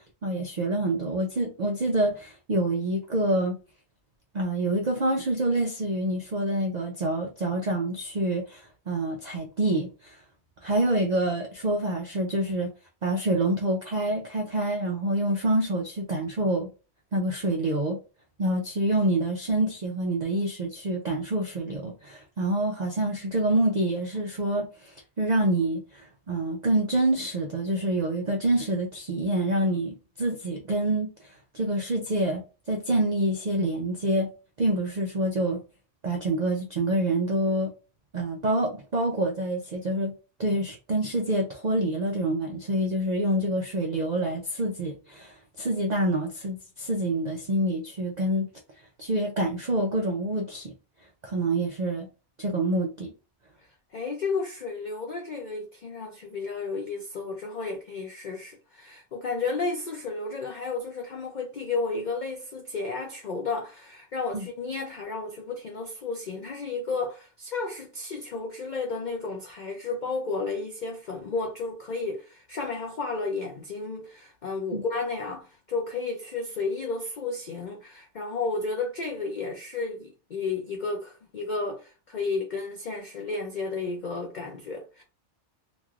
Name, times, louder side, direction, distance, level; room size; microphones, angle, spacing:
voice 1, 0.2-3.6 4.3-10.2 10.6-12.7 13.0-16.7 17.1-18.0 18.4-32.4 32.7-34.3 34.6-35.6 36.0-37.7 38.1-40.1 40.4-48.5 49.0-50.7 51.2-52.1 52.4-53.1 64.3-64.5 74.7-74.8, right 1 dB, 70° right, 0.4 m, -27 dB
voice 2, 53.6-85.0, left 3 dB, 75° left, 0.4 m, -32 dB
3.0 x 2.5 x 2.4 m
omnidirectional pair, 1.5 m